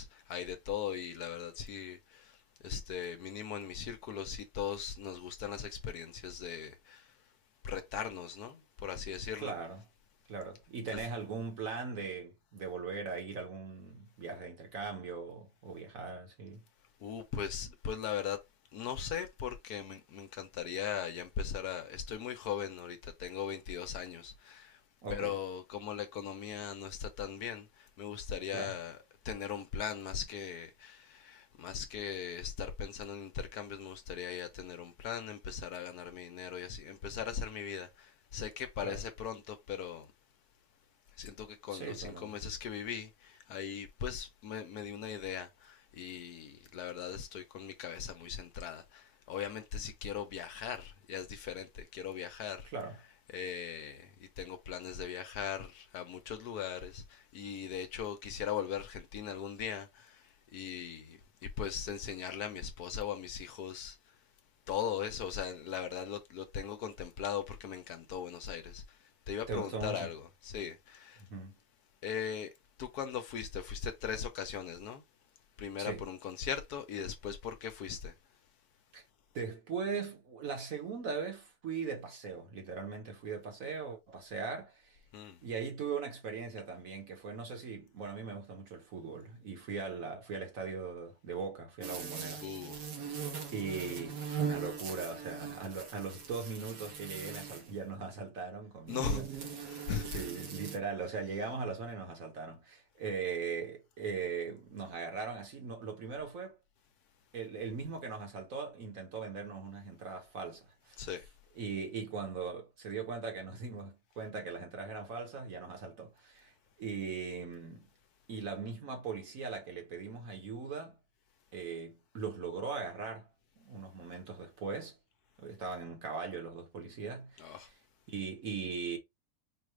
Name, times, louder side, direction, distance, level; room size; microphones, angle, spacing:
voice 1, 0.0-2.4 2.6-7.1 7.6-9.5 10.9-11.0 17.0-18.4 18.7-24.8 25.1-29.0 29.2-40.1 41.2-52.7 53.3-64.0 64.7-69.0 69.3-71.2 72.0-72.5 72.8-75.0 75.6-78.1 85.1-85.4 92.4-92.9 98.9-99.2 99.7-100.2 111.0-111.3 127.4-127.7, left 8 dB, 70° left, 1.2 m, -39 dB
voice 2, 9.4-9.8 10.3-16.6 25.0-25.4 28.5-28.8 38.8-39.0 41.7-42.3 52.6-53.0 69.5-70.1 71.3-71.5 75.8-76.1 78.9-79.0 79.3-85.0 85.4-92.5 93.5-99.3 100.1-106.6 107.3-111.0 111.6-116.5 116.8-117.9 118.3-121.0 121.5-123.3 123.6-125.0 125.4-127.5 128.1-129.0, right 5 dB, 55° right, 1.4 m, -40 dB
sound 1, 91.8-97.8 98.9-100.8, right 7 dB, 80° right, 1.6 m, -40 dB
4.7 x 2.4 x 3.1 m
omnidirectional pair, 1.8 m